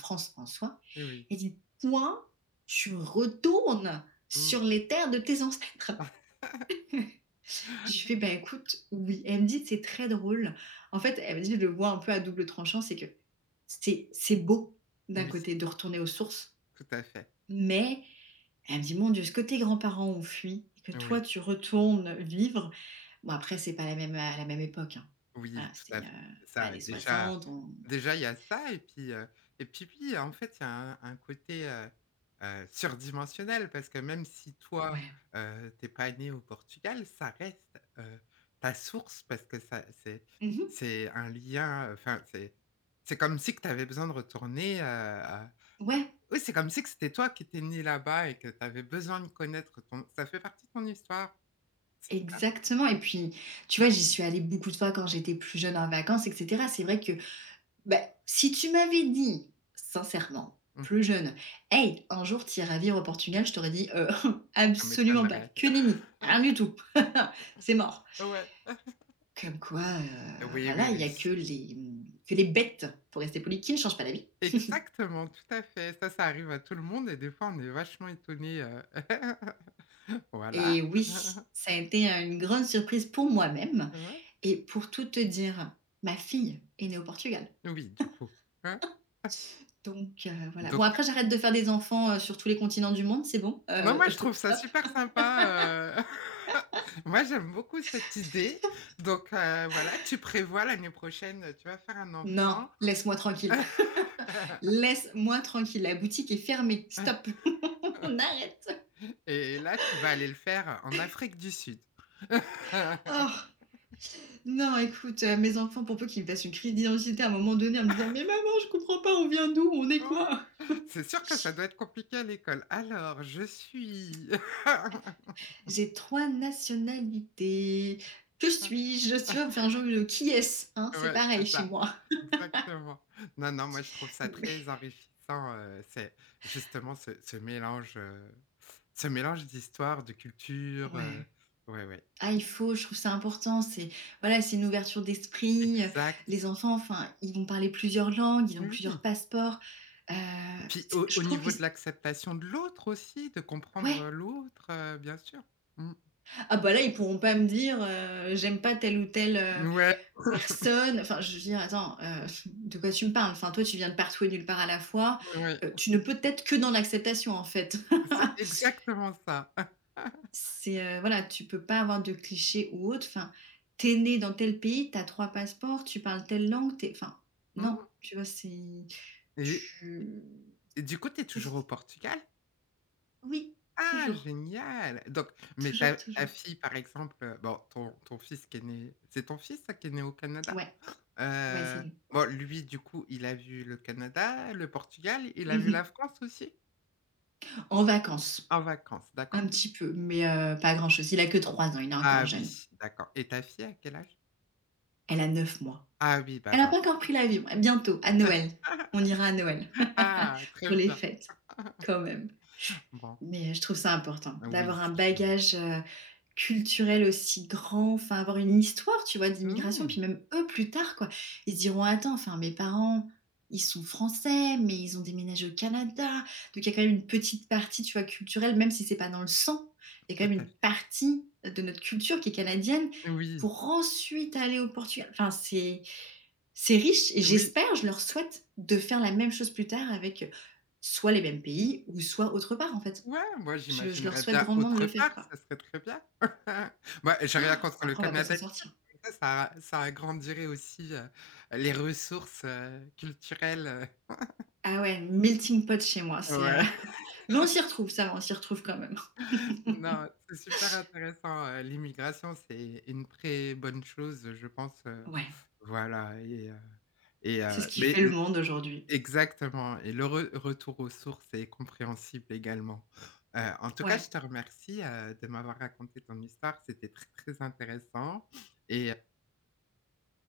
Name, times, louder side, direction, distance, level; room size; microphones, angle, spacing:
voice 1, 0.0-1.5 1.8-2.2 2.7-4.0 4.3-6.0 6.7-7.1 7.5-13.1 13.8-14.7 15.1-16.4 17.5-18.3 18.7-25.1 25.6-26.3 26.6-27.9 34.9-35.1 40.4-40.7 45.8-46.1 52.1-57.6 57.9-59.4 59.9-60.5 60.8-68.4 69.4-74.2 74.5-74.8 80.5-81.3 81.6-85.7 86.0-87.5 88.0-88.1 89.3-89.5 89.8-94.0 95.4-95.7 96.5-96.8 97.8-98.4 99.7-100.1 102.2-103.5 104.2-108.8 109.8-110.2 110.9-111.1 113.1-113.4 114.0-120.8 121.3-121.5 125.4-132.7 133.9-134.6 136.4-136.7 140.8-141.2 142.2-150.7 151.1-151.6 153.8-154.0 156.3-159.7 160.3-168.6 170.6-173.5 173.8-177.1 177.6-179.2 179.4-180.4 181.4-181.5 183.2-183.4 183.9-184.2 185.7-185.9 190.5-190.6 191.5-191.9 195.5-195.8 197.4-198.4 199.3-202.5 205.1-205.8 206.5-208.5 208.9-210.3 210.7-211.2 211.8-212.8 213.2-223.1 223.5-233.1 233.4-236.2 236.6-238.3 238.6-240.5 240.8-243.0 243.7-245.0 247.4-247.5 248.0-248.4 254.6-256.7 257.1-260.0 260.5-260.8 265.1-265.3 267.5-268.8 273.8-274.0, right 2 dB, 30° right, 1.1 m, -30 dB
voice 2, 7.6-7.9 15.2-15.3 16.9-17.2 20.9-21.2 25.3-26.1 26.5-27.3 27.8-29.3 29.7-31.9 32.4-34.4 34.7-35.0 35.3-35.7 36.0-36.4 36.7-37.5 38.0-38.2 38.6-40.2 40.8-42.5 43.1-45.5 46.3-49.6 49.9-50.4 50.7-51.3 52.3-52.4 60.8-60.9 64.8-66.0 66.2-66.3 68.2-68.8 70.4-71.1 74.4-79.5 80.0-80.8 81.1-81.4 83.9-84.2 87.6-88.0 88.6-88.8 90.6-90.8 93.8-102.7 103.5-104.6 107.0-107.1 108.0-108.1 109.0-111.8 112.2-113.2 117.9-118.1 120.0-120.3 120.6-125.1 125.6-125.7 129.3-129.7 130.9-131.7 132.4-134.9 135.3-138.3 138.6-141.2 141.7-142.0 145.6-145.7 145.9-146.1 148.6-149.0 150.7-151.7 152.0-155.4 155.8-155.9 159.6-160.6 165.2-165.6 168.4-169.7 170.0-170.3 177.6-177.8 179.4-179.6 180.8-182.2 183.8-190.6 190.8-191.8 192.1-196.5 198.5-199.4 202.0-204.1 206.0-206.7 208.2-208.3 208.6-208.9 209.7-211.0 211.6-211.7 212.5-213.2 214.4-214.8 215.1-215.2 219.4-219.9 233.0-233.5 237.2-237.5 243.0-245.1 245.7-248.4 249.0-253.9 254.2-254.3 256.3-257.5 259.2-266.7 267.2-268.1 268.9-276.6 277.0-278.9, left 8 dB, 55° left, 0.3 m, -35 dB
6.3 x 5.9 x 3.6 m
head